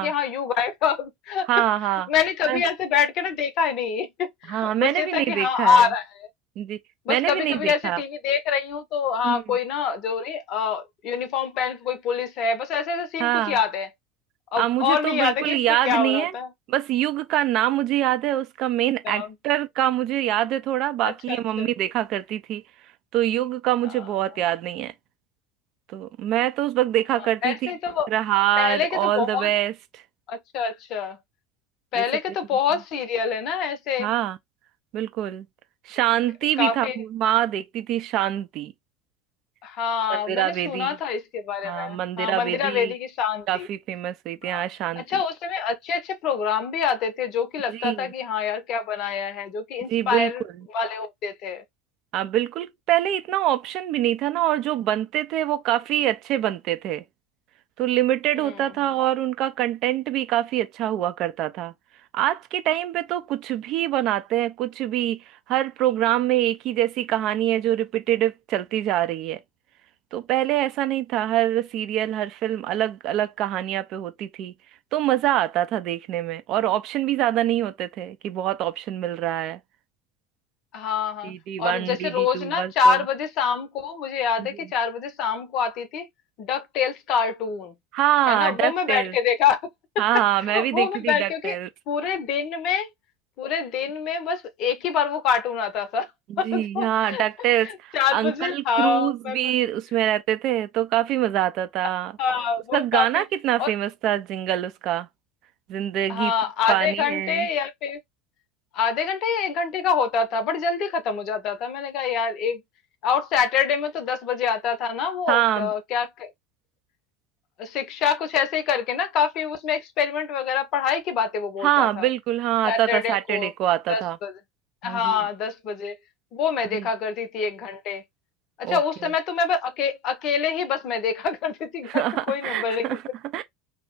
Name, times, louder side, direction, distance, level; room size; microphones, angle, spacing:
voice 1, 0.0-1.5 2.1-6.0 7.1-13.9 14.5-16.5 19.0-19.3 21.0-21.7 23.9-24.1 27.1-28.1 28.6-29.5 30.3-31.2 31.9-34.1 36.6-37.0 39.6-43.7 44.4-44.6 45.0-50.4 50.7-51.6 58.4-58.5 80.7-81.3 81.6-86.1 86.4-87.7 88.3-89.6 90.5-91.6 91.9-92.9 93.4-96.1 96.4-97.2 97.6-99.5 102.2-103.2 103.6-103.7 106.1-108.0 108.7-112.6 113.0-116.3 117.6-122.1 122.6-123.5 123.9-124.3 124.8-125.9 126.3-128.0 128.6-133.0, left 6 dB, 50° left, 0.6 m, -25 dB
voice 2, 1.5-2.1 2.5-2.6 4.5-5.9 6.6-6.8 7.1-8.0 9.2-9.4 13.2-13.6 14.6-16.3 16.7-22.6 23.1-24.9 25.9-27.7 28.1-30.0 31.9-32.0 34.0-34.4 34.9-35.5 35.9-38.7 40.1-41.0 41.6-42.9 43.5-45.0 47.7-48.1 49.9-50.3 52.1-57.0 57.8-61.7 62.1-69.4 70.1-74.5 74.9-79.6 81.2-83.0 84.4-84.5 87.9-89.1 90.0-91.7 96.4-102.1 102.7-105.1 105.7-106.3 106.7-107.5 115.3-115.7 121.6-124.2 124.8-125.2 126.7-126.8 128.6-128.8 131.9-133.0 133.3-133.4, right 13 dB, 50° right, 0.4 m, -24 dB
2.3 x 2.0 x 2.9 m
figure-of-eight pair, 75°, 0 cm